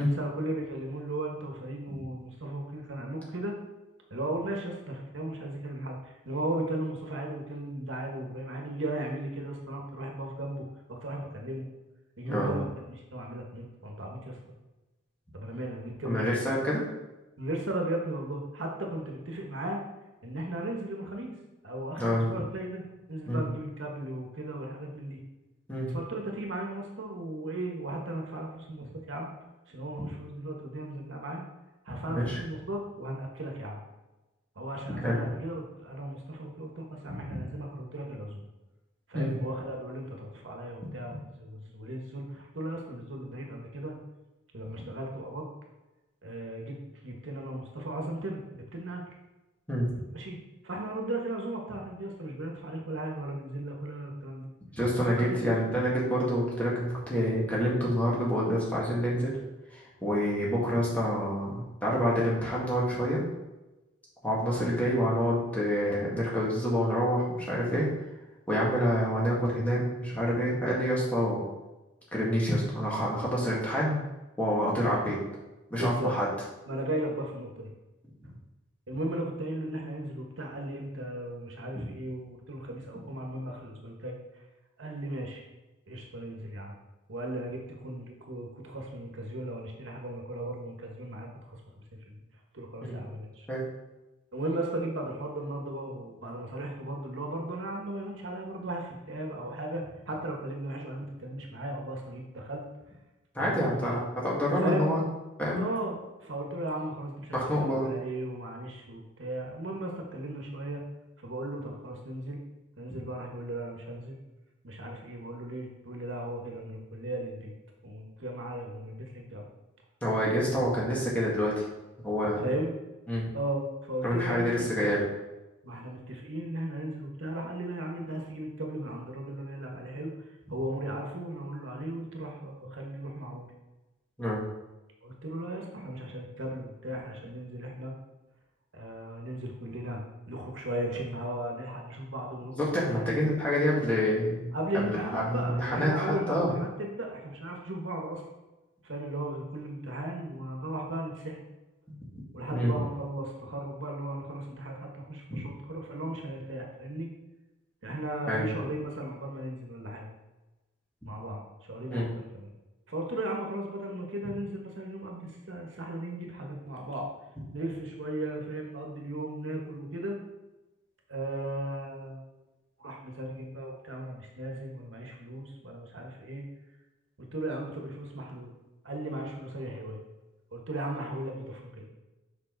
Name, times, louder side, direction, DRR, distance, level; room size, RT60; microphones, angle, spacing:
voice 1, 0.0-3.5 4.1-11.7 12.2-14.4 15.3-16.2 17.4-19.8 20.2-21.4 21.6-22.8 23.1-25.2 25.9-29.3 29.7-31.4 31.8-33.8 34.5-38.4 39.1-43.9 44.5-45.5 46.2-49.1 50.1-50.4 50.6-54.5 55.0-55.5 75.8-76.1 76.7-77.7 78.9-84.2 84.8-85.4 85.9-86.7 87.1-91.6 91.9-92.2 92.5-93.5 94.3-102.6 103.4-104.0 104.5-104.9 105.6-110.8 111.2-112.4 112.8-114.2 114.6-117.5 117.8-119.5 120.2-120.8 122.4-122.7 123.3-124.9 125.6-130.1 130.5-133.5 135.0-138.0 138.7-140.0 140.3-143.2 144.5-148.2 148.8-151.4 152.3-157.1 157.8-160.1 161.0-162.5 162.9-167.1 167.5-170.2 171.1-172.2 172.8-176.4 177.2-178.5 178.8-180.0 180.5-181.9, right 1 dB, 75° right, 1 dB, 1.3 m, -36 dB
voice 2, 16.0-16.8 22.0-22.4 23.3-23.4 25.7-26.0 30.0-30.1 32.2-32.4 35.0-35.2 37.1-37.2 39.1-39.3 40.8-40.9 49.7-49.9 54.7-59.4 59.7-63.2 64.2-67.9 68.5-71.4 72.1-74.0 74.4-75.2 75.7-76.3 81.8-81.9 92.8-92.9 93.5-93.6 103.3-105.0 105.4-105.7 107.3-107.9 120.0-121.6 122.0-122.5 123.1-123.2 124.0-125.0 134.2-134.4 142.6-144.5 144.9-146.5 152.5-152.7 155.3-155.4 158.3-158.5 161.9-162.1, equal, 10° left, -6 dB, 2.0 m, -27 dB
6.4 x 5.5 x 4.0 m, 1.0 s
head